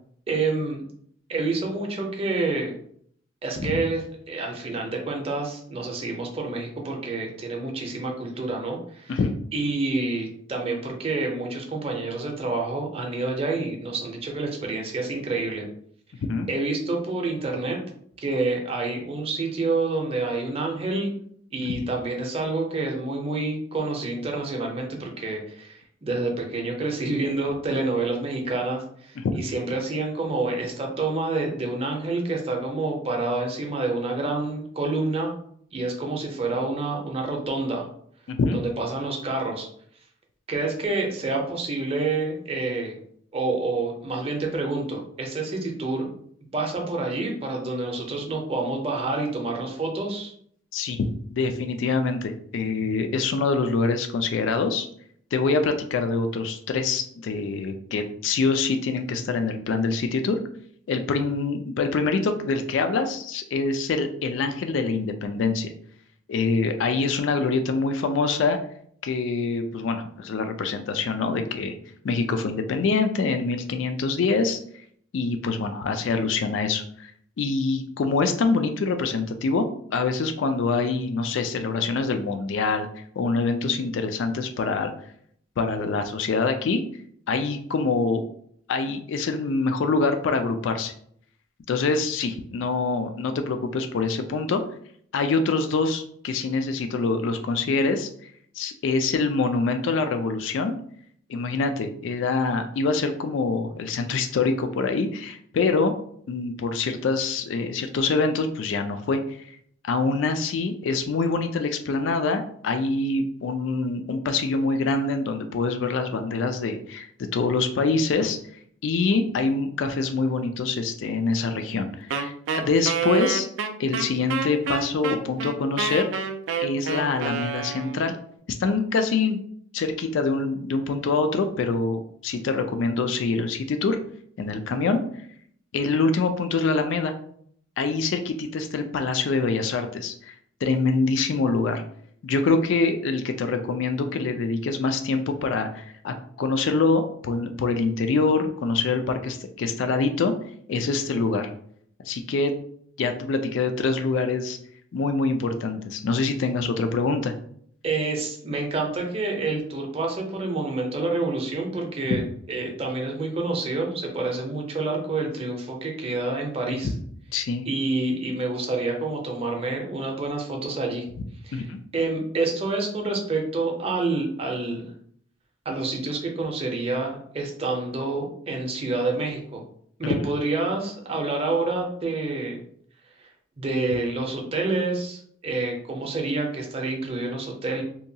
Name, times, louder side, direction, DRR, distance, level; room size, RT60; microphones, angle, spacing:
voice 1, 0.3-0.8 1.3-2.7 3.4-9.2 9.5-15.7 16.5-17.8 18.2-21.2 21.5-35.4 35.7-37.9 38.5-39.7 40.5-43.0 43.3-46.1 46.5-50.3 157.8-166.9 167.7-171.0 171.4-174.9 175.7-179.6 180.0-182.6 183.2-183.3 183.6-187.8, right 3 dB, 30° right, 1 dB, 0.5 m, -28 dB
voice 2, 38.3-38.6 50.7-54.9 55.3-60.4 60.9-65.7 66.3-68.6 69.0-71.7 72.0-74.6 75.1-77.1 77.4-82.9 83.2-84.9 85.6-86.8 87.3-88.2 88.7-90.9 91.7-94.6 95.1-98.1 98.6-100.8 101.3-105.9 106.3-109.2 109.8-118.4 118.8-123.5 123.8-126.1 126.6-128.2 128.6-129.4 129.7-134.0 134.4-135.0 135.7-137.1 137.8-140.3 140.6-141.8 142.2-150.3 150.7-151.5 152.1-152.5 153.0-154.6 154.9-157.3 162.1-162.2 166.7-166.8 167.3-167.7 171.5-171.8 180.1-180.3, left 4 dB, 75° left, 7 dB, 0.3 m, -25 dB
Wind instrument woodwind instrument, 122.1-128.2, right 6 dB, 90° right, 0.3 m, -28 dB
2.8 x 2.2 x 2.7 m, 0.62 s
head